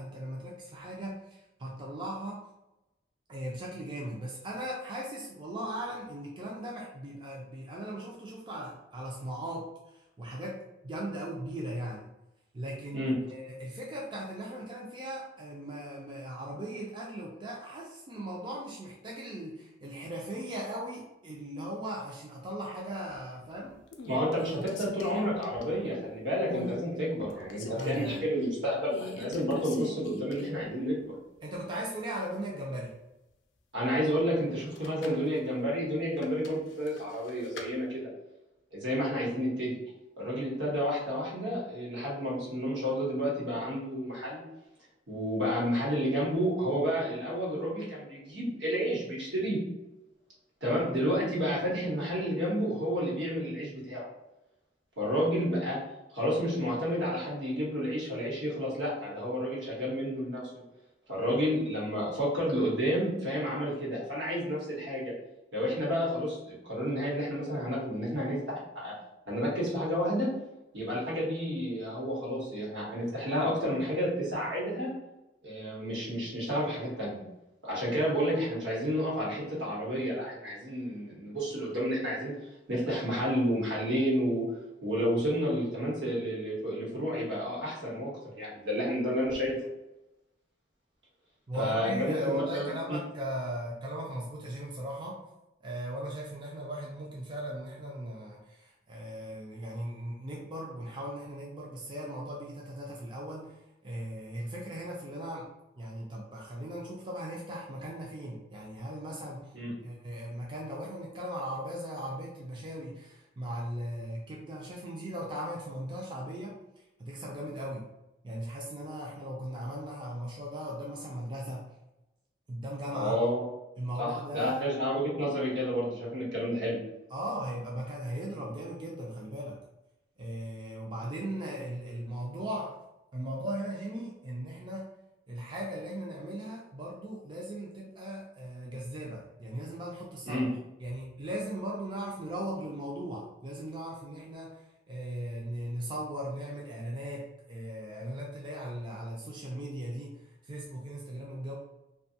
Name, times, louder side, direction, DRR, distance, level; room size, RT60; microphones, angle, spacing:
voice 1, 0.0-2.4 3.3-9.7 9.9-10.6 10.8-12.0 12.5-23.8 24.1-24.2 24.6-24.7 27.7-28.2 31.4-33.0 91.5-95.2 95.6-105.5 105.8-109.5 109.8-116.6 117.0-117.9 118.2-121.7 122.5-123.2 123.8-124.6 127.1-129.6 130.2-132.7 133.1-134.9 135.3-140.4 140.8-150.1 150.4-151.6, right 1 dB, 25° right, -3 dB, 0.3 m, -38 dB
sound 1, 23.1-23.5 23.9-26.1 26.5-26.8 27.2-28.2 28.9-30.7 31.0-31.1 34.6-35.3 36.2-37.7, left 3 dB, 90° left, 0.4 m, -41 dB
voice 2, 24.1-31.1 33.7-38.1 38.7-39.8 40.2-44.4 45.1-49.6 50.6-54.1 55.0-55.8 56.1-60.4 61.1-65.1 65.5-68.9 69.3-70.3 70.7-74.9 75.4-77.2 77.6-82.3 82.7-84.5 84.8-89.6 91.6-93.0 109.5-109.7 122.9-123.4 124.0-126.8 140.2-140.5, equal, 85° right, -5 dB, 1.1 m, -30 dB
2.5 x 2.3 x 2.7 m, 0.94 s
head